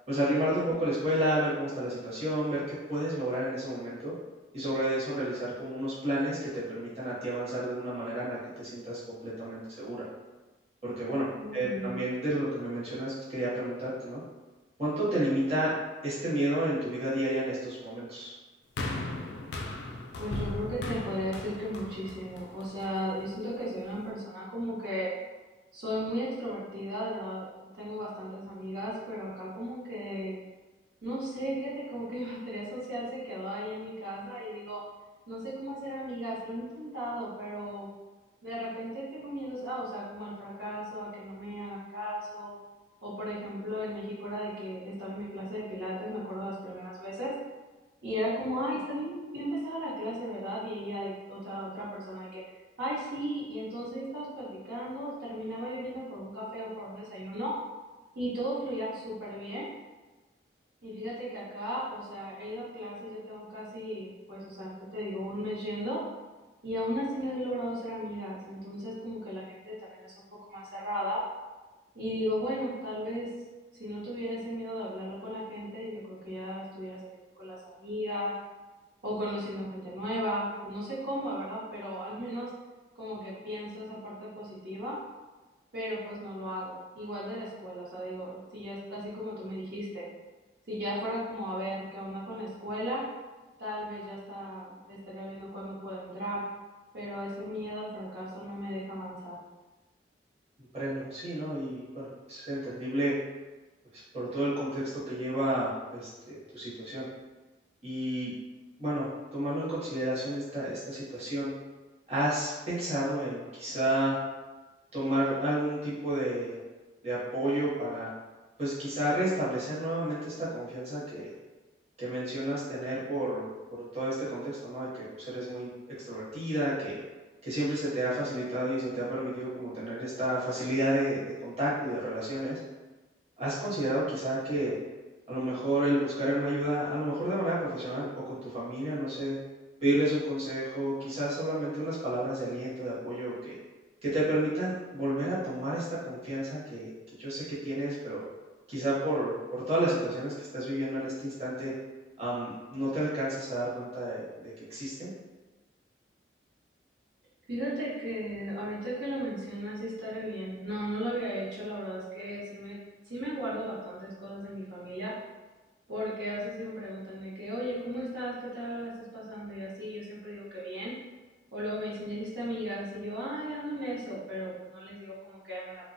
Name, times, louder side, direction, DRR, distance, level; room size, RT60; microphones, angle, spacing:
voice 1, 0.1-4.1 4.5-10.0 10.8-14.2 14.8-15.7 16.0-18.3 100.7-103.1 104.1-107.1 107.8-108.3 108.8-111.5 112.1-114.2 114.9-116.6 117.0-118.1 118.6-121.3 122.0-127.0 127.4-132.6 133.4-134.7 135.3-139.4 139.8-143.6 144.0-146.9 147.2-148.2 148.7-151.7 152.2-155.1, right 1 dB, 35° right, -9 dB, 0.7 m, -31 dB
voice 2, 11.4-12.0 20.2-25.1 25.7-27.5 27.7-30.4 31.0-34.8 35.3-37.9 38.4-42.5 43.0-47.3 48.0-52.4 52.8-57.5 58.1-59.7 60.8-66.0 66.6-70.1 70.5-71.2 71.9-73.3 73.8-78.3 79.0-82.5 83.0-85.0 85.7-90.1 90.7-93.0 93.6-96.4 96.9-99.4 157.5-162.8 163.1-165.1 165.9-170.9 171.5-175.9, equal, 70° right, -7 dB, 0.8 m, -36 dB
sound 1, 18.8-23.1 23.9-24.0, left 2 dB, 75° left, 0.3 m, -37 dB
2.7 x 2.1 x 2.6 m, 1.2 s
head